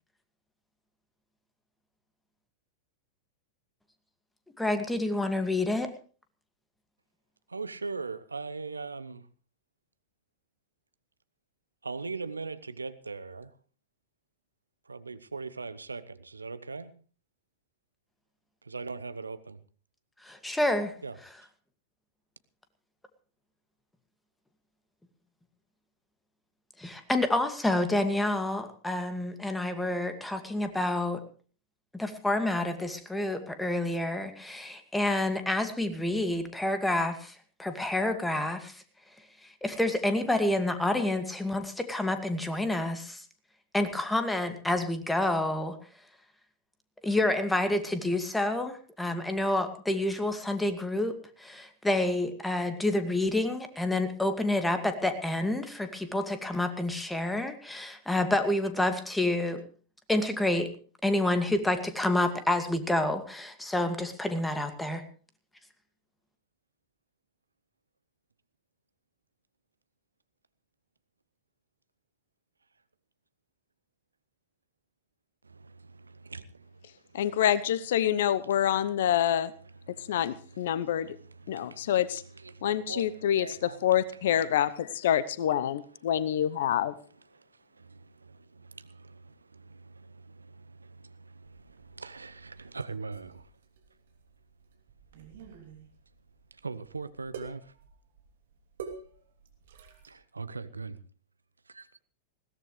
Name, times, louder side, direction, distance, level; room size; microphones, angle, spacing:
voice 1, 4.6-5.9 20.2-20.9 26.8-31.2 31.9-38.8 39.6-43.2 43.7-45.8 47.0-59.6 60.1-60.7 61.0-65.0, left 1 dB, 5° left, 2.1 m, -28 dB
voice 2, 7.5-9.3 11.8-13.5 14.9-17.0 18.6-19.6 21.0-21.2 75.4-76.6 79.9-80.2 81.5-81.9 82.5-83.1 83.3-83.8 87.7-93.4 96.6-97.6 100.1-101.0 101.7-101.9, right 4 dB, 85° right, 0.9 m, -40 dB
voice 3, 77.1-79.5 80.0-81.2 81.5-82.2 82.6-86.9, left 10 dB, 65° left, 0.8 m, -27 dB
sound 1, 91.4-100.1, right 5 dB, 70° right, 3.0 m, -49 dB
20.5 x 16.5 x 3.2 m
figure-of-eight pair, 95°, 0 cm